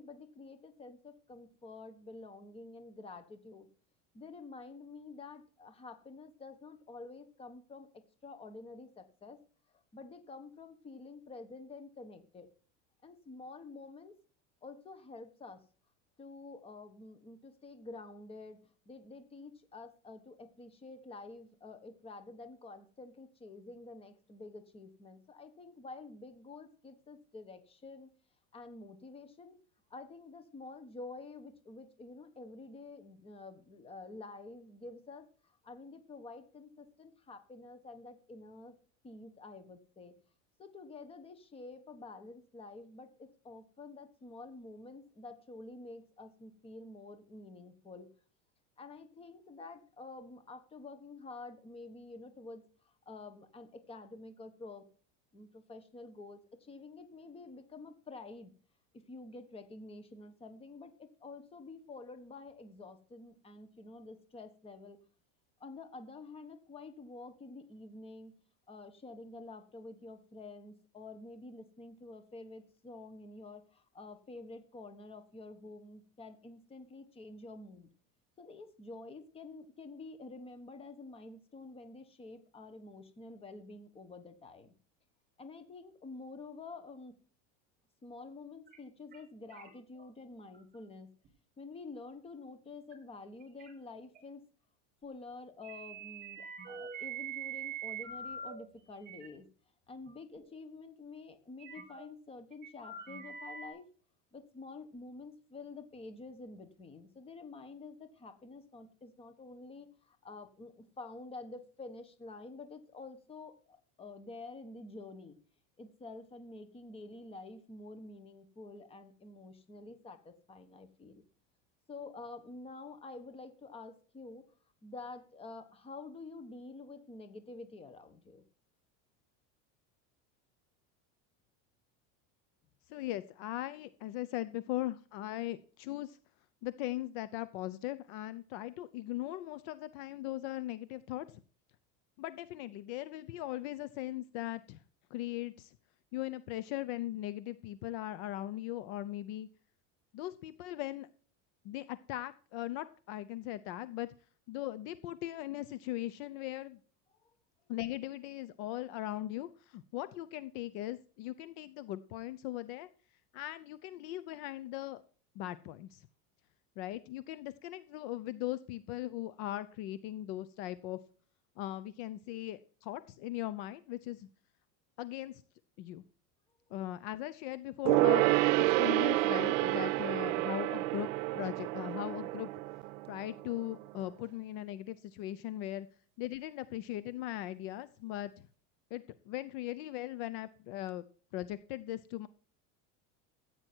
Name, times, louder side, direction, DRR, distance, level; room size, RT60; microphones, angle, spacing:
voice 1, 0.0-3.7 4.1-9.4 9.7-12.5 13.0-14.2 14.6-15.6 16.2-28.1 28.5-29.6 29.9-38.7 39.0-40.1 40.6-48.1 48.8-54.9 55.3-58.5 58.9-65.0 65.6-68.3 68.7-77.9 78.4-84.7 85.4-87.2 88.0-91.1 91.6-94.4 95.0-99.5 99.9-103.9 104.3-115.4 115.8-121.2 121.9-124.4 124.8-128.4 157.2-157.3, left 3 dB, 15° left, 9 dB, 1.3 m, -49 dB
sound 1, 88.7-88.8 89.1-89.2 89.5-90.0 90.5-90.8 91.2-91.3 92.9-93.0 93.4-93.7 94.1-94.2 95.6-98.5 99.0-99.3 100.1-100.2 100.4-100.5 101.6-102.0 102.5-103.7, right 6 dB, 25° right, 4.5 m, -43 dB
voice 2, 132.9-136.2 136.6-141.4 142.2-144.8 145.1-145.7 146.1-149.5 150.1-151.1 151.6-154.1 154.5-156.8 157.7-162.9 163.3-165.0 165.4-166.1 166.8-171.0 171.6-174.3 175.0-175.4 175.8-176.0 176.7-182.5 183.1-185.9 186.2-188.5 188.9-191.0 191.3-192.3, left 15 dB, 50° left, 15 dB, 0.7 m, -39 dB
Gong, 177.8-183.7 184.0-184.1, right 20 dB, 85° right, 0.6 m, -29 dB
14.5 x 9.2 x 4.5 m, 0.42 s
cardioid pair, 175°, 38 cm